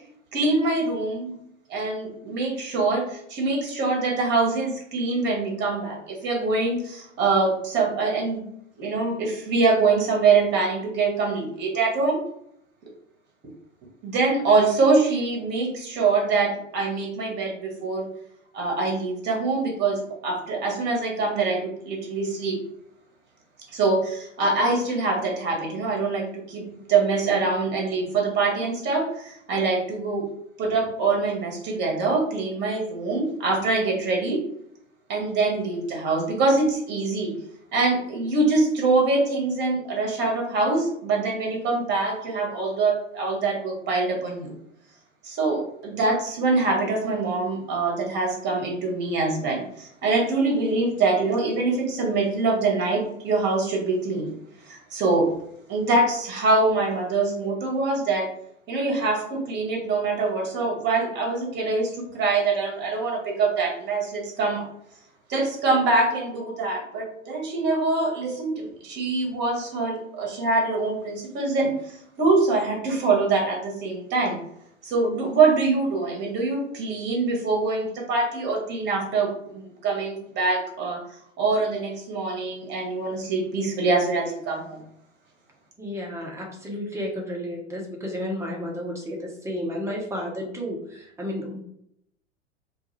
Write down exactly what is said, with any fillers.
clean my room and make sure she makes sure that the house is clean when we come back. If we are going uh, some, uh and you know, if we are going somewhere and planning to get come late at home, then also she makes sure that I make my bed before uh, I leave the home, because after as soon as I come there I could literally sleep. So uh, I still have that habit, you know, I don't like to keep the mess around and leave for the party and stuff. I like to go put up all my mess together, clean my room after I get ready, and then leave the house, because it's easy. And you just throw away things and rush out of house, but then when you come back you have all the all that work piled up on you. So that's one habit of my mom uh, that has come into me as well. And I truly believe that, you know, even if it's the middle of the night, your house should be clean. So that's how my mother's motto was, that, you know, you have to clean it no matter what. So while I was a kid, I used to cry that I don't, I don't want to pick up that mess. Let's come let's come back and do that. But then she never listened to me. She was her uh, she had her own principles and rules, so I had to follow that at the same time. So do, what do you do? I mean, do you clean before going to the party, or clean after mm, coming back, or or on the next morning and you want to sleep peacefully as soon as you come home? Yeah, absolutely. I could relate this because even my mother would say the same, and my father too. I mean,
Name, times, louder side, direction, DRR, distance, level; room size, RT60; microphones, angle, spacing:
voice 1, 0.3-1.3 1.7-8.4 8.8-12.2 14.0-18.1 18.5-22.6 23.7-30.2 30.6-34.4 35.1-37.3 37.7-44.5 45.2-54.3 54.6-55.3 55.7-58.3 58.7-64.7 65.3-71.7 72.2-74.4 74.8-81.0 81.4-84.8, right 3 dB, 30° right, 0 dB, 0.9 m, -24 dB
voice 2, 85.8-91.6, equal, 10° right, -2 dB, 0.5 m, -32 dB
2.4 x 2.2 x 3.0 m, 0.74 s
figure-of-eight pair, 90°, 38 cm